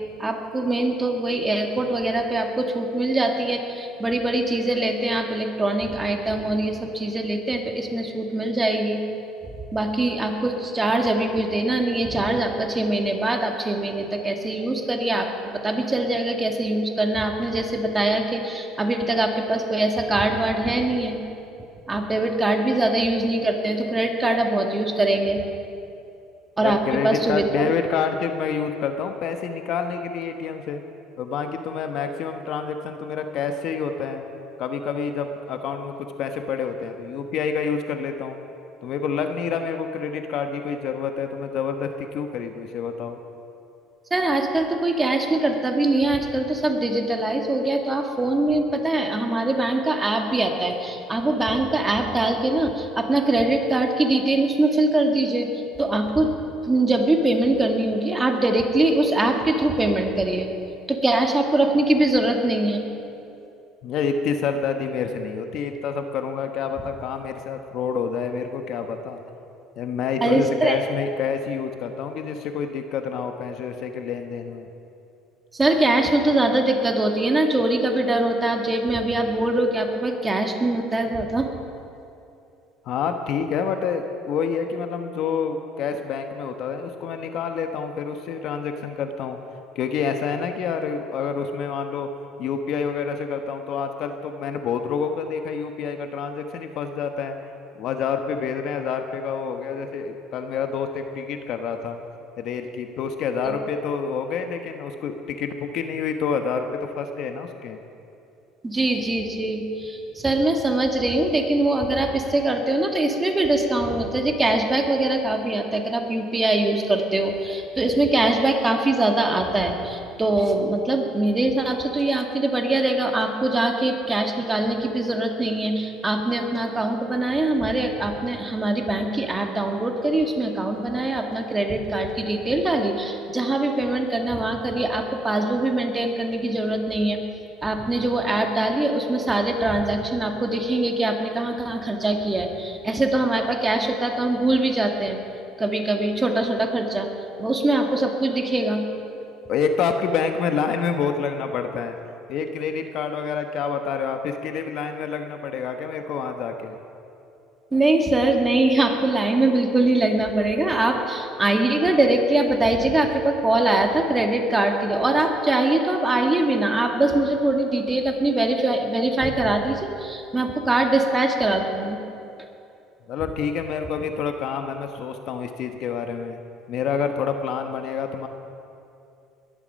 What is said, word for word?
आपको मेन तो वही एयरपोर्ट वगैरह पे आपको छूट मिल जाती है, बड़ी बड़ी चीज़ें लेते हैं आप, इलेक्ट्रॉनिक आइटम और ये सब चीज़ें लेते हैं तो इसमें छूट मिल जाएगी। बाकी आपको चार्ज अभी कुछ देना नहीं है, चार्ज आपका छः महीने बाद, आप छः महीने तक ऐसे यूज़ करिए, आपको पता भी चल जाएगा कैसे यूज़ करना है। आपने जैसे बताया कि अभी तक आपके पास कोई ऐसा कार्ड वार्ड है नहीं है, आप डेबिट कार्ड भी ज़्यादा यूज़ नहीं करते हैं, तो क्रेडिट कार्ड आप बहुत यूज़ करेंगे। और आपके पास डेबिट कार्ड के मैं यूज़ करता हूँ पैसे निकालने के लिए एटीएम से, और बाकी तो मैं मैक्सिमम ट्रांजैक्शन तो मेरा कैश से ही होता है। कभी कभी जब अकाउंट में कुछ पैसे पड़े होते हैं तो यूपीआई का यूज़ कर लेता हूँ। तो मेरे को लग नहीं रहा मेरे को क्रेडिट कार्ड की कोई ज़रूरत है, तो मैं ज़बरदस्ती क्यों खरीदूँ, इसे बताओ। सर आजकल तो कोई कैश में करता भी नहीं है, आजकल तो सब डिजिटलाइज हो गया है। तो आप फ़ोन में, पता है हमारे बैंक का ऐप भी आता है, आप वो बैंक का ऐप डाल के ना अपना क्रेडिट कार्ड की डिटेल उसमें फिल कर दीजिए, तो आपको जब भी पेमेंट करनी होगी आप डायरेक्टली उस ऐप के थ्रू पेमेंट करिए, तो कैश आपको रखने की भी ज़रूरत नहीं है। यार इतनी सरदर्दी मेरे से नहीं होती, इतना सब करूँगा क्या पता कहाँ मेरे साथ फ्रॉड हो जाए, मेरे को क्या पता। यार मैं इधर से कैश में कैश ही यूज़ करता हूँ कि जिससे कोई दिक्कत ना हो पैसे वैसे के लेन देन में। सर कैश में तो ज़्यादा दिक्कत होती है ना, चोरी का भी डर होता है। आप जेब में, अभी आप बोल रहे हो कि आपके पास कैश नहीं होता है ज़्यादा। हाँ ठीक है, बट वही है कि मतलब जो कैश बैंक में होता है उसको मैं निकाल लेता हूँ, फिर उससे ट्रांजेक्शन करता हूँ। क्योंकि ऐसा है ना कि यार अगर उसमें मान लो यूपीआई वगैरह से करता हूँ तो आजकल तो मैंने बहुत लोगों का देखा यूपीआई का ट्रांजैक्शन ही फंस जाता है। हज़ार रुपये भेज रहे हैं, हज़ार रुपये का वो हो गया। जैसे कल मेरा दोस्त एक टिकट कर रहा था रेल की, तो उसके हज़ार रुपये तो हो गए लेकिन उसको टिकट बुक ही नहीं हुई, तो हज़ार रुपये तो फंस गए ना उसके। जी जी जी सर मैं समझ रही हूँ, लेकिन वो अगर आप इससे करते हो ना तो इसमें भी डिस्काउंट होता है, जो कैशबैक वगैरह काफ़ी आता है। अगर आप यूपीआई यूज़ करते हो तो इसमें कैशबैक काफ़ी ज़्यादा आता है। तो मतलब मेरे हिसाब से तो ये आपके लिए बढ़िया रहेगा, आपको जाके कैश निकालने की भी ज़रूरत नहीं है। आपने अपना अकाउंट बनाया, हमारे आपने हमारी बैंक की ऐप डाउनलोड करी, उसमें अकाउंट बनाया, अपना क्रेडिट कार्ड की डिटेल डाली, जहाँ भी पेमेंट करना वहाँ करिए। आपको पासबुक भी मेंटेन करने की ज़रूरत नहीं है। आपने जो वो ऐप डाली है उसमें सारे ट्रांजैक्शन आपको दिखेंगे कि आपने कहाँ कहाँ खर्चा किया है। ऐसे तो हमारे पास कैश होता है तो हम भूल भी जाते हैं कभी कभी छोटा छोटा खर्चा, उसमें आपको सब कुछ दिखेगा। एक तो आपकी बैंक में लाइन में बहुत लगना पड़ता है, एक क्रेडिट कार्ड वगैरह क्या बता रहे हो आप, इसके लिए भी लाइन में लगना पड़ेगा क्या मेरे को वहाँ जाके? नहीं सर नहीं, आपको लाइन में बिल्कुल नहीं लगना पड़ेगा। आप आइएगा डायरेक्टली, आप बताइएगा आपके पास कॉल आया था क्रेडिट कार्ड के लिए, और आप चाहिए तो आप आइए भी ना, आप बस मुझे थोड़ी डिटेल अपनी वेरीफाई वेरीफाई करा दीजिए, मैं आपको कार्ड डिस्पैच करा दूँगी। चलो ठीक है, मेरे को अभी थोड़ा काम है, मैं सोचता हूँ इस चीज़ के बारे में। मेरा अगर थोड़ा प्लान बनेगा तो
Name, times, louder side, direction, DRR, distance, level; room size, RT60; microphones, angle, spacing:
voice 1, 0.2-9.0 9.7-15.3 15.6-21.2 21.9-25.4 26.6-27.7 44.1-55.5 55.8-56.4 56.6-60.5 60.9-62.9 70.2-70.8 75.5-81.5 103.4-103.5 108.6-137.2 137.6-145.2 145.6-147.1 147.4-148.9 157.7-172.0, right 2 dB, 20° right, 2 dB, 2.1 m, -22 dB
voice 2, 26.6-30.8 31.2-34.3 34.6-38.4 38.8-43.2 63.8-69.2 69.8-74.7 82.9-89.4 89.7-92.1 92.4-97.4 97.7-102.0 102.4-107.8 149.5-152.0 152.3-156.8 173.1-176.4 176.7-178.3, left 6 dB, 60° left, 6 dB, 1.2 m, -28 dB
21.5 x 11.0 x 5.4 m, 2.7 s
supercardioid pair, 100°, 0 cm